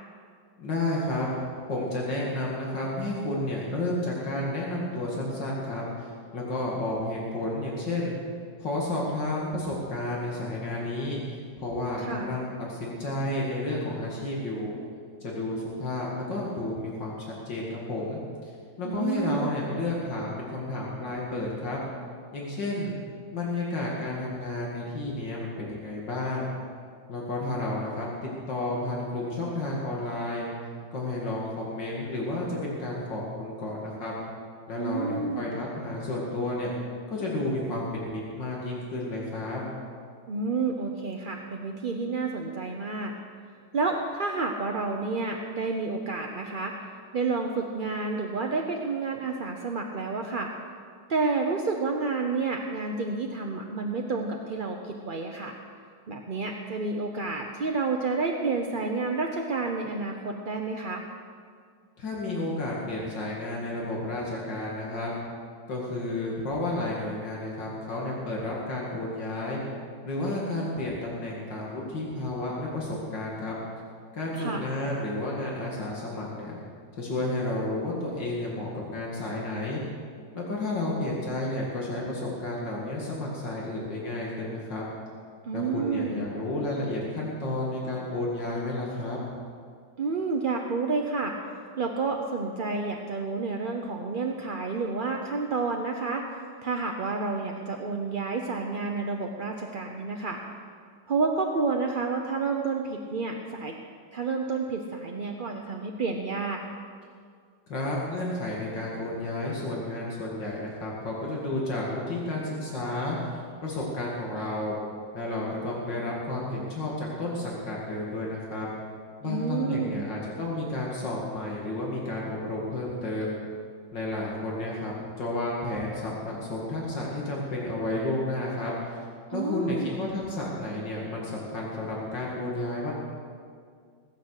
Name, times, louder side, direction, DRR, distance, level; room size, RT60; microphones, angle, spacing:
voice 1, 0.6-1.3 1.7-8.2 8.6-14.8 15.2-18.5 18.8-21.8 22.3-23.0 23.3-26.5 27.1-30.5 30.9-34.2 34.7-36.7 37.1-39.6 62.0-65.1 65.7-69.6 70.0-73.6 74.1-76.6 77.0-79.8 80.3-84.9 85.5-89.2 107.7-114.8 115.1-118.7 119.2-123.4 123.9-129.0 129.3-132.9, left 2 dB, 80° left, -4 dB, 2.9 m, -31 dB
voice 2, 18.8-19.5 34.7-35.4 40.3-43.1 43.7-46.7 47.1-50.5 51.1-55.5 56.1-61.0 74.3-74.6 85.4-86.3 90.0-91.3 91.8-96.2 96.6-100.4 101.1-103.7 104.1-106.6 119.2-120.1 129.3-129.9, right 4 dB, 45° right, 2 dB, 0.7 m, -30 dB
21.0 x 9.0 x 6.5 m, 2.1 s
omnidirectional pair, 1.9 m